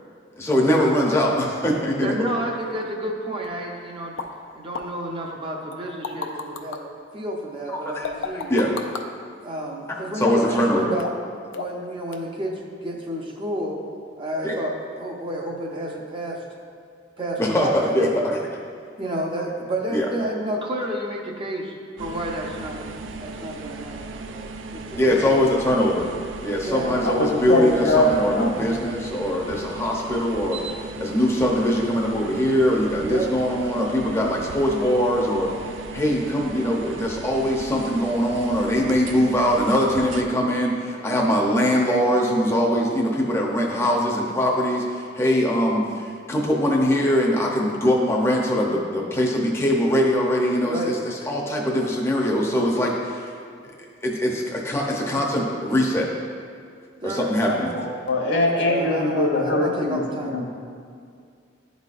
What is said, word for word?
So it never runs out. Yeah, no, I think that's a good point. I, you know, don't know enough about the business yet to have a feel for that. But yeah. Um, it's always a turnover. When, you know, when the kids get through school, I yeah. thought, oh boy, I hope it hasn't passed, passed. yeah. You know, that, but then, yeah. then, now clearly you make the case for why that's not, that's not going to happen. Yeah, it's always a turnover. Yeah, sometimes yeah. always building or something, or a new business, or there's a hospital, or there's a new subdivision coming up over here, or you got this going on, or people got like sports bars, or hey, come, you know, there's always something going on, or they may move out, another tenant may come in. I have my landlords who's always, you know, people that rent houses and properties. Hey, um, come put one in here and I can go up my rent so that the, the place will be cable ready already. You know, it's, it's, it's all type of different scenarios. So it's like, it, it's, a, it's a constant reset or something happening. And, and, and, and, and, and, and, and,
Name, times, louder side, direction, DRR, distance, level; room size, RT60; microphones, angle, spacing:
voice 1, 0.4-2.1 7.7-8.1 8.5-8.8 9.9-10.9 14.4-14.5 17.4-18.4 19.9-20.1 24.9-26.1 26.4-30.6 31.0-35.5 35.9-53.3 54.0-56.1 57.0-57.7, equal, 15° left, -2 dB, 0.6 m, -22 dB
voice 2, 2.0-4.2 4.5-8.5 9.4-11.1 11.6-13.8 14.2-16.4 17.2-18.2 18.9-22.8 23.2-25.5 26.6-27.0 33.0-33.3 50.7-51.0 57.0-57.6 58.6-60.4, right 1 dB, 30° right, 0 dB, 0.6 m, -30 dB
sound 1, 4.2-4.3 4.7-4.9 5.7-6.8 8.0-9.1 10.2-10.6 11.0-11.3 11.5-11.8 12.1-12.2, left 5 dB, 85° left, 0.5 m, -31 dB
sound 2, 22.0-40.2, right 3 dB, 85° right, 0.4 m, -37 dB
voice 3, 27.0-28.6 57.5-60.4, left 2 dB, 65° left, -1 dB, 1.0 m, -22 dB
11.0 x 4.0 x 2.4 m, 2.2 s
head